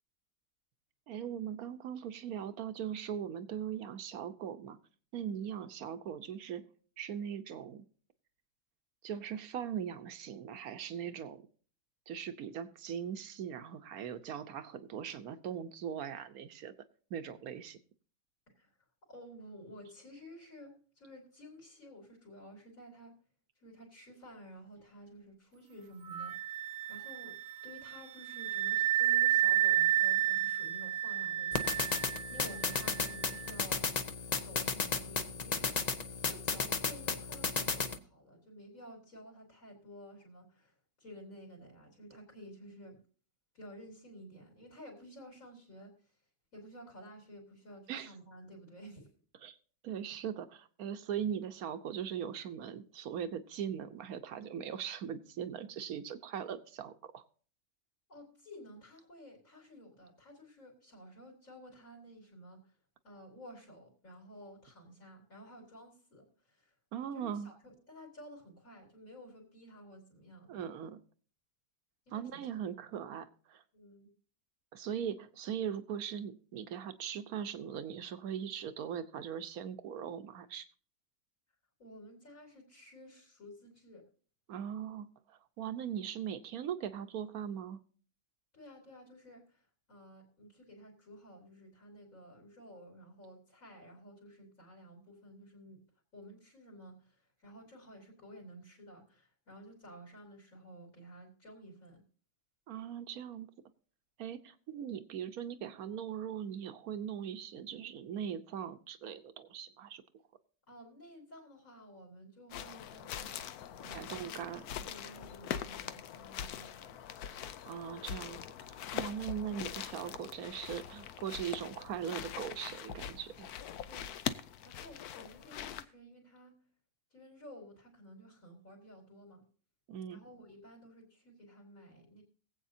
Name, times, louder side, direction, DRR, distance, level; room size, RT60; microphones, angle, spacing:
voice 1, 1.1-4.8 5.1-6.6 7.0-7.8 9.0-11.4 12.1-16.7 17.1-17.8 47.9-48.1 49.4-49.6 49.8-57.2 66.9-67.5 70.5-71.0 72.1-73.6 74.7-80.7 84.5-87.8 102.7-103.5 104.2-110.0 113.9-114.6 117.3-118.4 118.7-123.5 129.9-130.2, right 8 dB, 75° right, 11 dB, 1.3 m, -40 dB
voice 2, 18.5-18.8 19.1-23.1 23.6-33.9 34.5-35.8 36.2-43.0 43.5-46.2 46.5-49.1 58.1-62.8 63.0-66.8 67.1-70.5 72.1-72.9 73.7-74.1 81.8-84.1 88.5-95.8 96.1-102.0 110.7-113.4 113.8-117.0 123.8-126.5 127.1-129.4 130.1-132.2, equal, 65° left, -3 dB, 3.8 m, -53 dB
Wind instrument woodwind instrument, 26.1-33.5, right 12 dB, 50° right, 0.6 m, -31 dB
sound 1, 31.5-38.0, left 5 dB, 40° left, 0.6 m, -34 dB
sound 2, 112.5-125.8, left 9 dB, 85° left, 1.2 m, -42 dB
23.0 x 8.1 x 2.7 m, 0.42 s
omnidirectional pair, 1.6 m